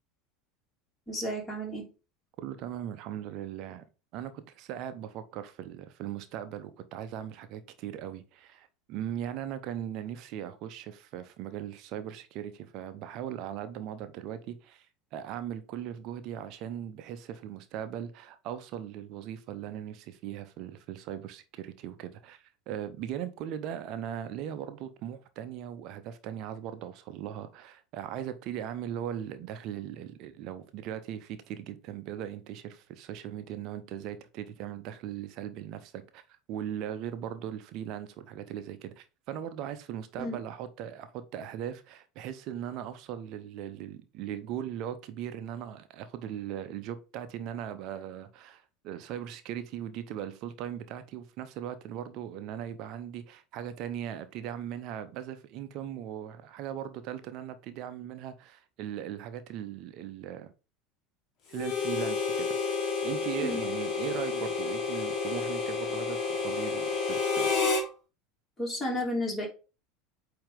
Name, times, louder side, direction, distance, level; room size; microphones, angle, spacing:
voice 1, 1.1-1.9 40.2-40.4 63.4-63.6 68.6-69.5, equal, 15° left, 2.8 m, -32 dB
voice 2, 2.4-3.8 4.1-14.9 15.1-36.2 36.5-60.5 61.5-67.7, right 10 dB, 50° right, 0.7 m, -39 dB
Harmonica, 61.5-67.9, left 4 dB, 40° left, 1.6 m, -30 dB
8.7 x 2.9 x 3.7 m
figure-of-eight pair, 75°, 0 cm